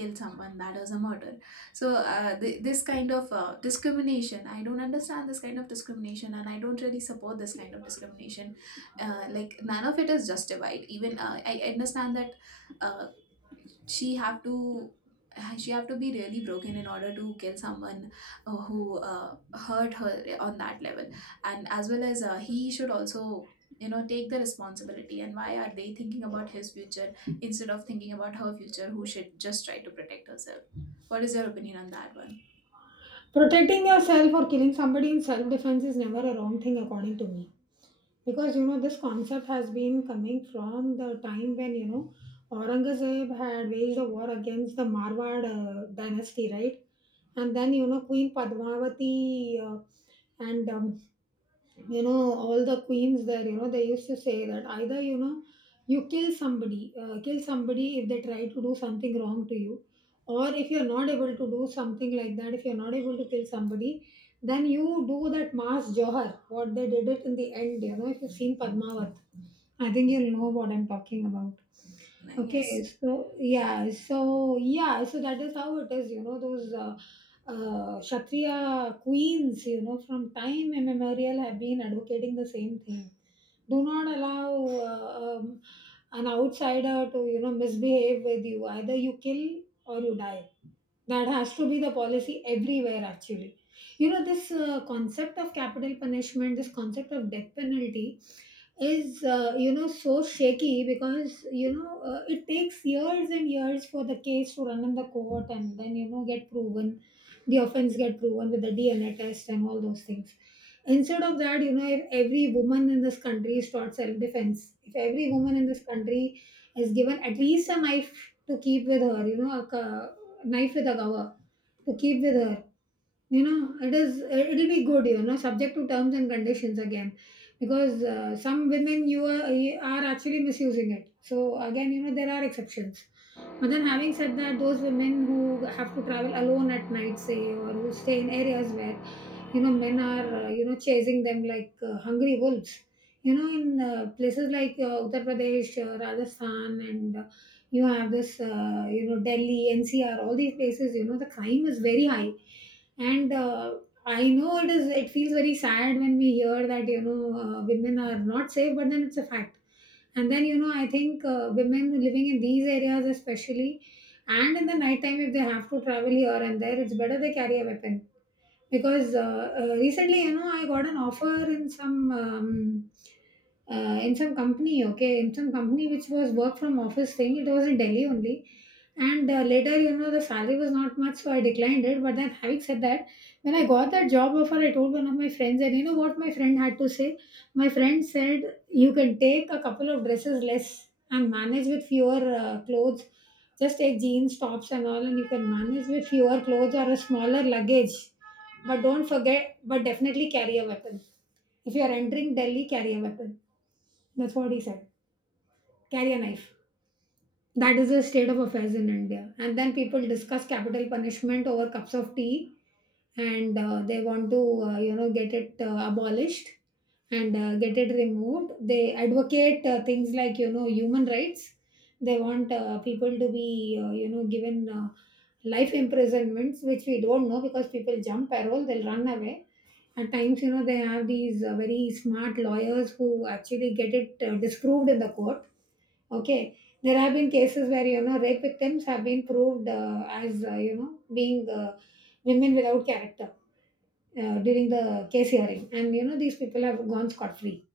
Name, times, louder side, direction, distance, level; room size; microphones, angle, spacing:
voice 1, 0.0-13.1 13.9-14.9 15.3-23.4 23.8-32.4 72.2-72.8 101.7-101.8 115.3-115.5 195.1-197.5 198.3-199.0, right 2 dB, 75° right, 2.0 m, -33 dB
voice 2, 33.0-37.5 38.3-46.7 47.4-49.8 50.4-51.0 51.8-55.4 55.9-59.8 60.3-64.0 64.4-69.5 69.8-71.5 71.9-77.2 77.5-83.1 83.7-89.6 89.9-90.4 91.1-107.0 107.3-110.2 110.6-114.6 114.9-121.3 121.9-122.6 123.3-133.0 133.6-142.8 143.2-159.5 160.1-168.0 168.7-172.9 173.7-190.8 191.1-193.0 193.6-198.0 198.6-201.0 201.7-203.4 204.2-204.8 205.9-206.5 207.5-212.5 213.2-216.5 217.1-221.5 222.0-224.9 225.4-229.4 230.0-235.4 236.1-236.5 236.8-241.7 242.2-243.3 244.1-247.6, right 1 dB, 20° right, 1.2 m, -27 dB
sound 1, 133.4-140.5, equal, 10° left, 1.1 m, -42 dB
8.9 x 7.3 x 2.2 m
head